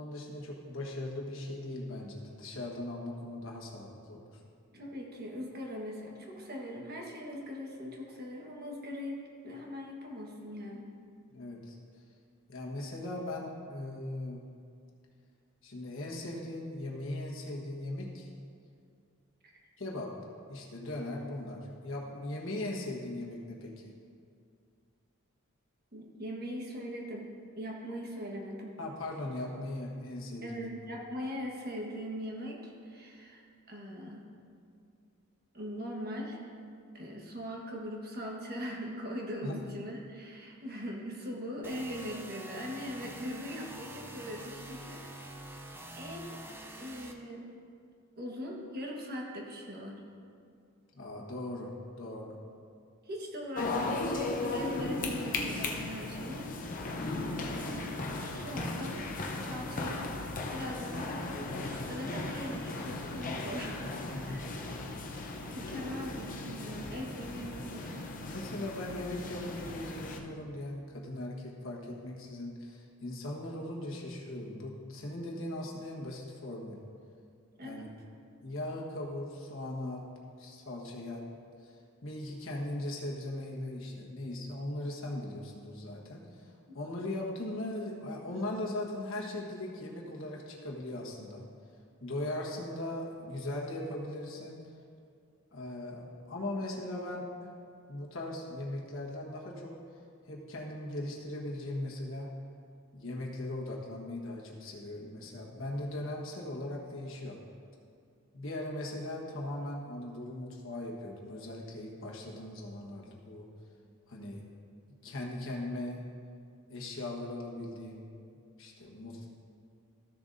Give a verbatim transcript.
Onun dışında çok başarılı bir şey değil bence de. Dışarıdan almak onu daha sağlıklı olur. Tabii ki ızgara mesela çok severim. Her şeyin ızgarasını çok severim ama ızgarayı hemen yapamazsın yani. Evet. Yani mesela ben e, şimdi en sevdiğim yemeği, en sevdiğim yemek kebap, işte döner bunlar. Yap, yemeği en sevdiğin yemek ne peki? Yemeği söyledim. Yapmayı söylemedim. Ha pardon, yapmayı en sevdiğin Evet, yemek. yapmayı en sevdiğim yemek eee, normal eee, soğan kavurup salça koyduğumuz içine sulu ev yemekleri. Anne yemeklerini yapmayı çok severim. Çünkü en eee, uzun yarım saatte pişiyorlar. Aa, doğru, doğru. Hiç de uğraşmayı hiç uğraşmayı Mesela ben yemek yapabilmeyi çalışıyorum diyen kadın erkek fark etmeksizin insanlar olunca şaşırıyorum. Bu senin dediğin aslında en basit formül. Yani Evet. yağı kavur, soğanı at, salçayı at. Bir iki kendince sebze meyve işte neyse onları sen biliyorsundur zaten. Onları yaptın mı onlarla zaten her şey direkt yemek olarak çıkabiliyor aslında. Doyarsın da güzel de yapabilirsin. Ee, ama mesela ben bu tarz yemeklerden daha çok hep kendimi geliştirebileceğim mesela yemeklere odaklanmayı daha çok seviyorum mesela. Bende dönemsel olarak değişiyor. Bir ara mesela tamamen Anadolu mutfağı yapıyordum. Özellikle ilk başladığım zamanlarda bu hani kendi kendime eşyalar alabildiğim işte mut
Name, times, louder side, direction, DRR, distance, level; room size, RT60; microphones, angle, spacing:
voice 1, 0.0-4.4 11.3-11.8 12.5-14.4 15.6-18.3 19.8-20.1 20.5-23.9 28.8-30.7 39.4-39.6 50.9-52.4 64.1-64.4 65.8-65.9 68.2-76.8 77.6-77.9 78.4-80.0 80.4-81.2 81.6-91.4 92.0-94.6 95.5-97.3 97.9-99.7 100.3-102.3 102.9-107.4 108.3-113.5 114.1-114.4 115.0-116.0 116.7-118.0 118.6-119.3, left 1 dB, 60° left, -2 dB, 1.4 m, -39 dB
voice 2, 4.7-10.9 19.4-19.6 25.9-27.3 27.5-28.7 30.4-34.2 35.5-36.4 36.9-45.4 45.9-46.4 46.8-47.4 48.2-50.0 53.0-56.5 56.9-57.0 57.5-59.1 59.4-63.7 64.2-64.6 65.5-68.3 77.6-77.9 86.7-86.8, equal, 45° right, -1 dB, 1.3 m, -41 dB
sound 1, 41.6-47.1, right 1 dB, 10° right, 0.5 m, -46 dB
sound 2, 53.5-70.2, left 2 dB, 40° left, 0.7 m, -37 dB
14.0 x 7.0 x 2.6 m, 2.4 s
head